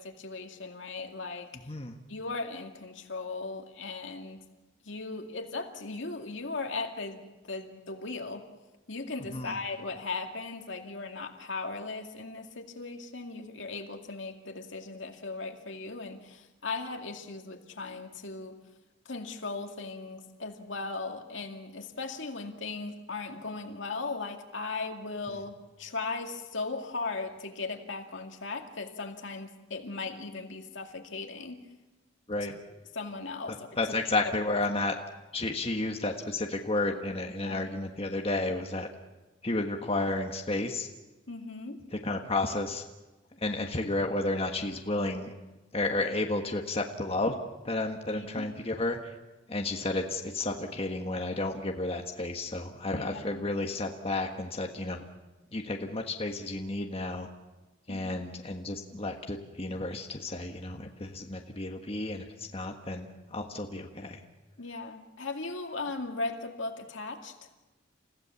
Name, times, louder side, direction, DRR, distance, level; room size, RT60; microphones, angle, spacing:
voice 1, 0.0-1.5 2.1-4.4 4.8-8.5 8.9-18.6 19.1-31.7 32.9-33.7 34.0-34.1 34.5-34.6 37.4-37.7 41.3-41.8 48.1-48.5 52.9-53.5 57.9-58.1 64.6-67.3, left 3 dB, 70° left, 4 dB, 2.3 m, -38 dB
voice 2, 9.2-9.6 32.3-32.6 33.8-34.9 35.3-38.9 39.4-40.9 41.9-42.8 43.4-45.3 45.7-47.4 47.6-49.1 49.5-55.0 55.5-57.3 57.9-64.2, left 2 dB, 30° left, 2 dB, 1.5 m, -32 dB
29.5 x 15.5 x 7.2 m, 1.1 s
head